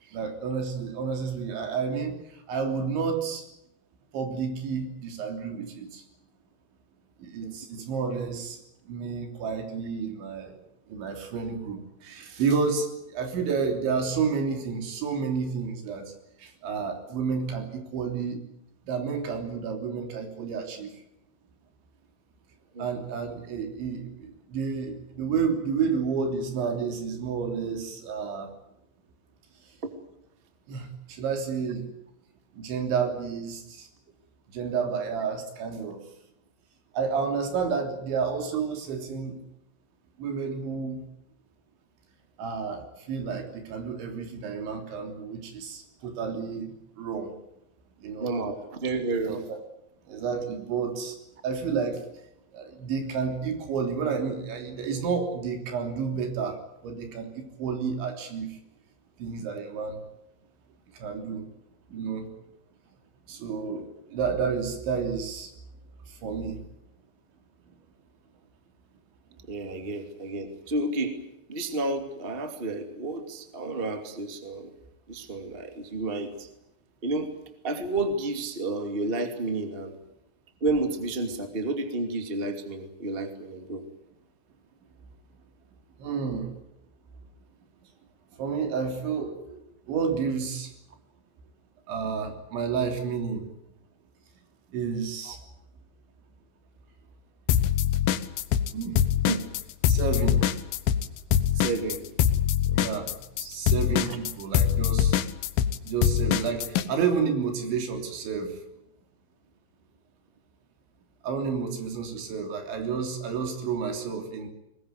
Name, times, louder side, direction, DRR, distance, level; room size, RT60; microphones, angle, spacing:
voice 1, 0.1-3.5 4.1-6.0 7.2-10.6 10.9-16.1 16.4-18.4 18.9-20.9 22.8-28.5 30.7-31.9 32.5-33.9 34.5-36.0 36.9-39.4 40.2-41.0 42.4-46.7 47.0-47.4 48.0-48.3 49.2-49.6 50.1-51.2 51.4-52.1 52.5-58.6 59.2-60.0 60.9-61.5 61.9-62.3 63.3-65.5 66.1-66.6 86.0-86.5 88.4-90.7 91.9-93.5 94.7-95.4 98.7-99.0 99.9-100.4 102.7-105.2 105.8-108.6 111.2-114.5, right 5 dB, 85° right, 5 dB, 5.7 m, -30 dB
voice 2, 48.2-49.5 69.5-71.2 71.5-74.7 75.1-76.5 77.0-77.3 77.6-80.0 80.6-83.9 95.3-95.4 99.2-99.4 101.5-102.1 102.7-102.8 104.1-104.2, right 2 dB, 20° right, 7 dB, 1.8 m, -31 dB
sound 1, 97.5-98.7 99.0-106.9, left 10 dB, 70° left, 2.4 m, -23 dB
22.5 x 21.0 x 9.4 m, 0.80 s
omnidirectional pair, 5.1 m